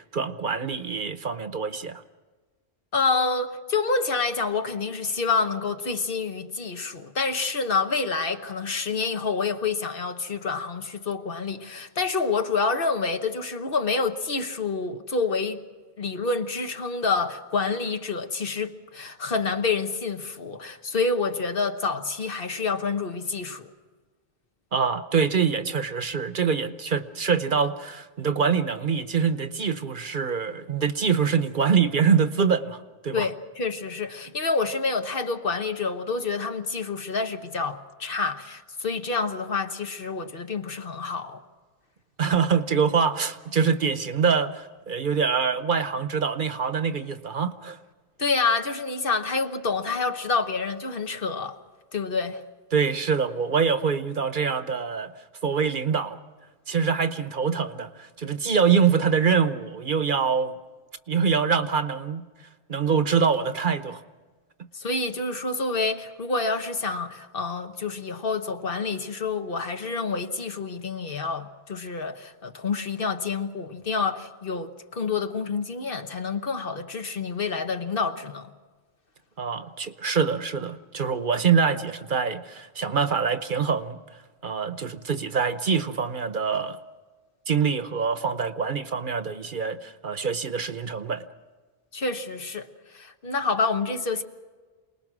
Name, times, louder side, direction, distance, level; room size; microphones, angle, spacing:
voice 1, 0.0-2.0 24.7-33.3 42.2-47.8 52.7-55.1 55.4-56.2 56.7-60.6 61.1-62.2 62.7-64.0 79.4-84.0 84.4-86.8 87.5-91.2, right 6 dB, 55° right, 1.0 m, -25 dB
voice 2, 2.9-15.6 16.0-23.7 33.1-41.4 48.2-51.6 51.9-52.4 64.7-78.5 91.9-94.2, left 4 dB, 60° left, 1.3 m, -28 dB
28.0 x 19.5 x 6.1 m
omnidirectional pair, 1.1 m